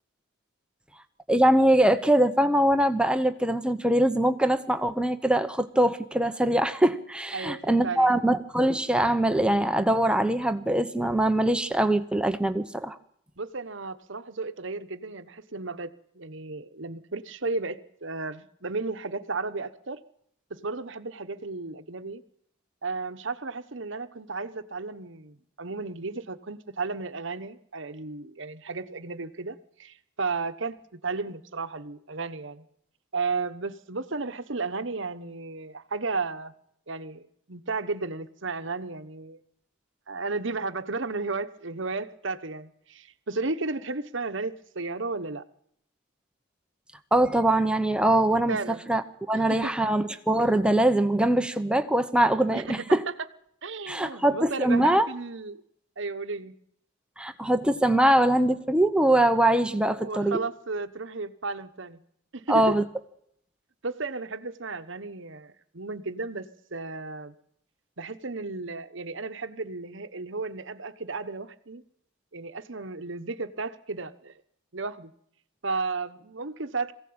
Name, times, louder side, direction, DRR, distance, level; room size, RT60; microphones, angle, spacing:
voice 1, 1.3-13.0 47.1-48.6 48.9-53.0 53.9-55.1 57.2-60.4 62.5-62.8, right 1 dB, 5° right, 8 dB, 0.9 m, -22 dB
voice 2, 7.3-8.1 13.4-20.0 20.5-22.2 22.8-32.6 33.1-36.5 36.9-39.4 40.1-45.4 48.5-48.8 49.3-49.7 52.5-53.0 53.6-55.6 56.0-56.5 59.9-62.0 62.3-62.7 63.8-67.3 68.0-71.8 72.3-74.4 74.7-75.1 75.6-76.9, right 3 dB, 60° right, 10 dB, 1.2 m, -34 dB
22.5 x 16.0 x 8.7 m, 0.72 s
head